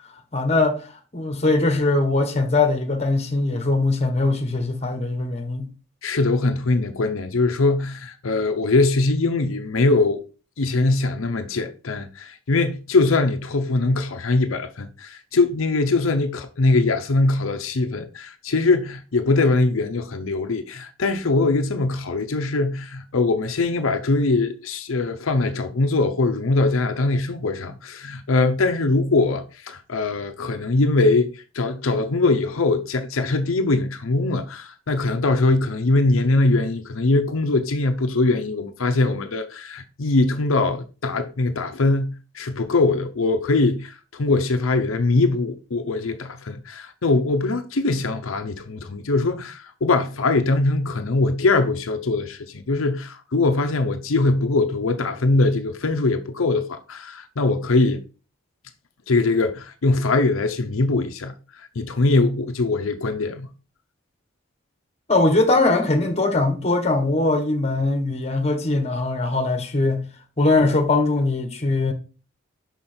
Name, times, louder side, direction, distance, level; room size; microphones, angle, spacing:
voice 1, 0.3-0.9 1.1-5.7 65.1-70.1 70.4-71.9, left 2 dB, 30° left, 1.2 m, -21 dB
voice 2, 6.0-10.2 10.6-58.0 59.1-63.5, left 3 dB, 90° left, 0.7 m, -22 dB
5.7 x 5.6 x 4.3 m
head